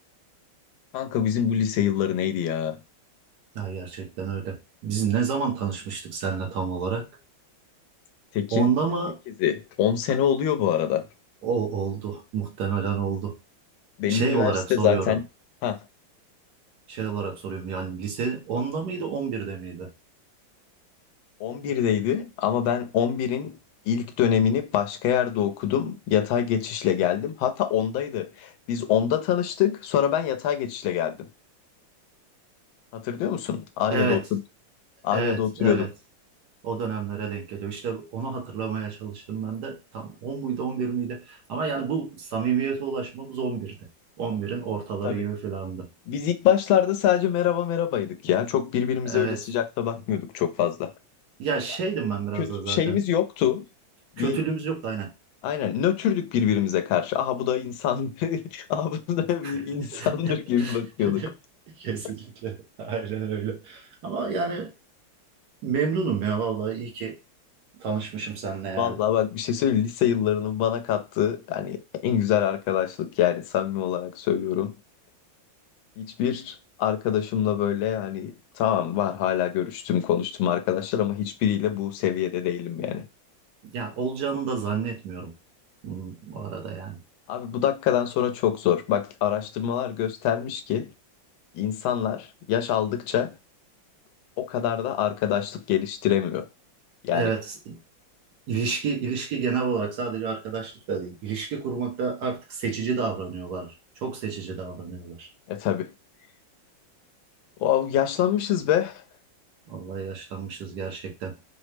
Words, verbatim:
Kanka bizim bu lise yılları neydi ya? Ya gerçekten öyle. Biz ne zaman tanışmıştık seninle tam olarak? Tekin Onda mı? sekizi. on sene oluyor bu arada. O oldu. Muhtemelen oldu. Benim Şey olarak üniversite soruyorum. zaten ha Şey olarak soruyorum. Yani lise onda mıydı on birde miydi? on birdeydi ama ben on birin ilk dönemini başka yerde okudum. Yatay geçişle geldim. Hatta ondaydı. Biz onda tanıştık. Sonra ben yatay geçişle geldim. Hatırlıyor musun? Arya'da Evet. otur Arya'da Evet. oturuyordum. Evet. O dönemlere denk geliyor. İşte onu hatırlamaya çalıştım ben de. Tam on muydu on bir miydi? Ama yani bu samimiyete ulaşmamız on birde. on birin ortaları Tabii. gibi filandı. Biz ilk başlarda sadece merhaba merhabaydık ya. Çok birbirimize öyle Evet. sıcakta bakmıyorduk çok fazla. Ya şeydim ben biraz da Kötü zaten. şeyimiz yoktu. Bir Kötülüğümüz yoktu aynen. Aynen nötrdük birbirimize karşı. Aha bu da insan. Aha bu da bir insandır gibi bakıyorduk. Kesinlikle. Aynen öyle. Ama yani memnunum ya vallahi iyi ki tanışmışım seninle yani. Vallahi bak bir şey söyleyeyim. Lise yıllarının bana kattığı yani en güzel arkadaşlık yani samimi olarak söylüyorum. Hiçbir arkadaşımla böyle yani tamam var hala görüştüm konuştum arkadaşlar ama hiçbiriyle bu seviyede değilim yani. Ya olacağını da zannetmiyorum. Bunun bu arada yani. Abi bu dakikadan sonra çok zor. Bak araştırmalar göstermiş ki insanlar yaş aldıkça o kadar da arkadaşlık geliştiremiyor. Yani Evet, ilişki ilişki genel olarak sadece arkadaşlık da değil. İlişki kurmakta artık seçici davranıyorlar. Çok seçici davranıyorlar. e tabii. O yaşlanmışız be. Vallahi yaşlanmışız gerçekten.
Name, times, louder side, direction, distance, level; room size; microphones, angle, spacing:
voice 1, 0.9-2.8 8.3-8.7 9.4-11.1 14.0-15.2 15.6-15.8 21.4-23.6 23.9-31.2 32.9-34.4 35.0-35.8 45.0-45.2 46.1-50.9 52.4-53.7 54.2-54.4 55.4-61.2 68.8-74.7 76.0-83.1 87.3-90.9 91.5-93.3 94.4-96.5 97.0-97.3 105.5-105.9 107.6-109.0, left 9 dB, 90° left, 1.4 m, -25 dB
voice 2, 3.5-7.1 8.5-9.2 11.4-13.4 14.1-15.2 16.9-19.9 33.9-34.2 35.1-35.9 36.6-43.8 44.2-45.9 49.1-49.4 51.4-53.0 54.2-55.1 59.4-59.5 59.9-60.8 61.1-61.3 61.8-64.7 65.6-67.2 67.8-69.0 83.6-85.3 85.8-87.0 97.1-97.8 98.5-103.7 104.0-105.3 109.7-111.4, right 6 dB, 65° right, 1.3 m, -29 dB
4.6 x 2.0 x 3.2 m
omnidirectional pair, 2.1 m